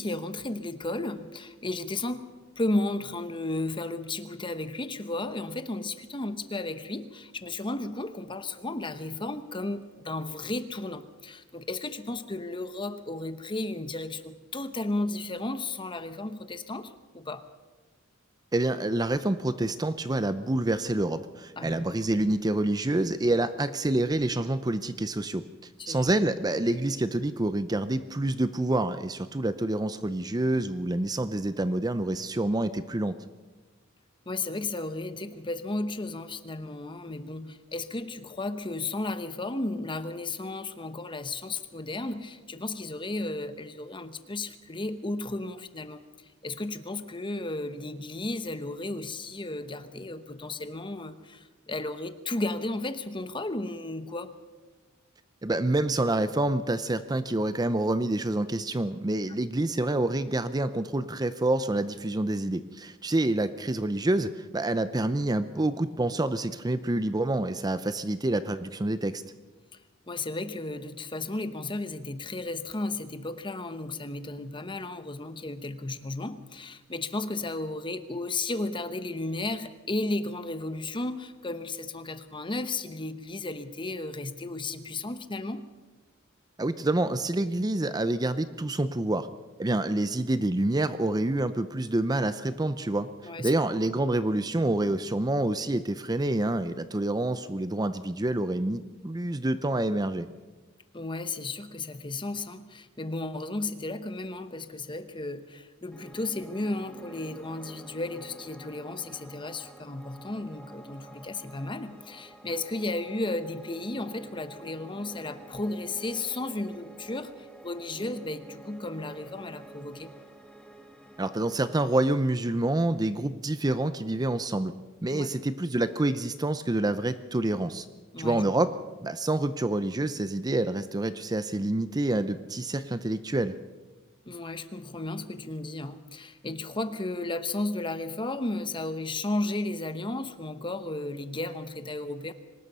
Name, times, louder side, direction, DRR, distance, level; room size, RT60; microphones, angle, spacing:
voice 1, 0.0-2.3 2.6-17.4 21.6-21.9 25.8-26.0 34.3-46.0 46.4-54.3 70.1-85.7 93.2-93.5 100.9-120.1 125.1-125.3 128.1-128.5 134.3-142.3, left 2 dB, 25° left, 11 dB, 1.0 m, -34 dB
voice 2, 18.5-25.4 25.9-33.1 55.4-69.2 86.6-89.3 89.6-93.1 93.4-100.3 121.2-124.7 125.0-127.9 128.2-128.7 129.0-133.5, right 2 dB, 20° right, 12 dB, 0.6 m, -27 dB
Piano, 105.9-122.0, right 1 dB, 5° left, 1.5 m, -49 dB
24.0 x 19.5 x 5.5 m, 1.3 s
head